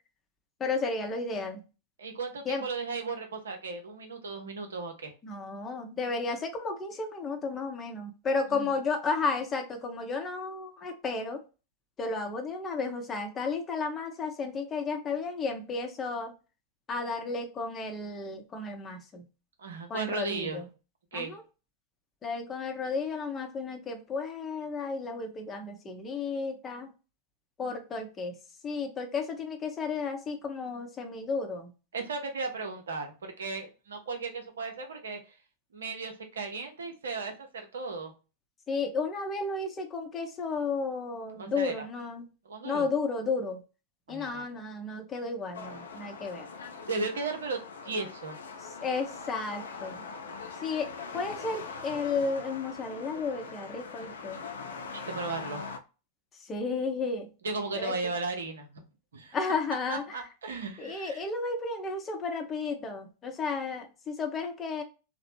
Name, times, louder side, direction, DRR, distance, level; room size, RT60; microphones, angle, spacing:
voice 1, 0.6-1.6 2.5-2.6 5.2-11.4 12.0-16.3 16.9-19.2 19.9-20.7 21.1-21.4 22.2-26.9 27.6-28.4 28.6-31.7 38.7-42.3 42.6-43.6 44.1-46.5 48.6-50.0 50.6-54.4 56.3-57.3 57.8-58.0 59.3-60.2 60.8-64.8, left 4 dB, 25° left, 4 dB, 0.7 m, -33 dB
voice 2, 2.0-5.1 8.5-8.7 19.6-20.6 21.1-21.4 31.9-35.3 35.7-38.1 41.4-41.8 42.4-42.9 44.1-44.4 46.9-48.4 54.9-55.6 57.4-58.7 59.1-59.4 59.9-61.2, right 3 dB, 65° right, 4 dB, 0.6 m, -36 dB
sound 1, 45.5-55.8, left 4 dB, 65° left, 0.4 m, -42 dB
2.9 x 2.0 x 2.9 m, 0.32 s
figure-of-eight pair, 90°, 0 cm